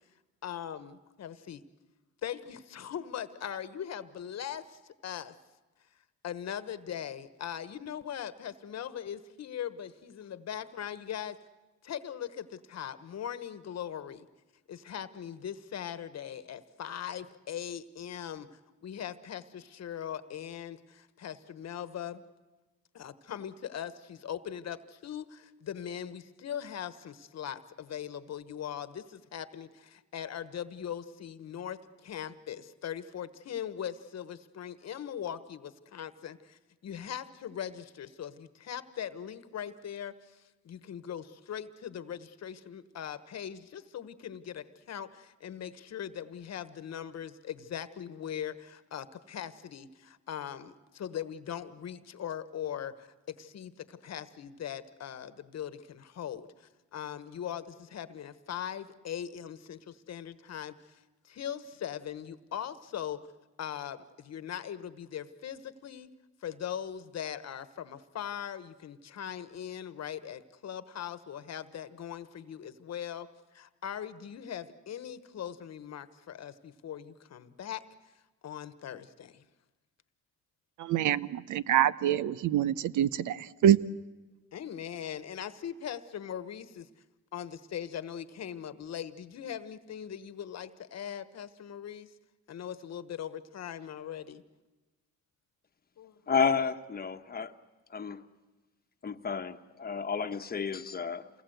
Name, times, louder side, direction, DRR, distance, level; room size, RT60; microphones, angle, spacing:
voice 1, 0.4-1.6 2.2-5.3 6.2-11.4 11.8-14.3 14.7-18.5 18.8-22.2 22.9-61.0 61.2-63.3 63.6-66.1 66.4-77.8 78.4-79.4 84.5-86.9 87.3-92.1 92.5-94.4 96.0-96.2, left 9 dB, 60° left, 12 dB, 1.2 m, -40 dB
voice 2, 80.8-83.8, right 11 dB, 80° right, 17 dB, 0.8 m, -26 dB
voice 3, 96.3-97.5 97.9-98.2 99.0-101.3, left 6 dB, 30° left, 7 dB, 1.2 m, -31 dB
28.0 x 20.0 x 8.0 m, 1.2 s
cardioid pair, 90°, 30 cm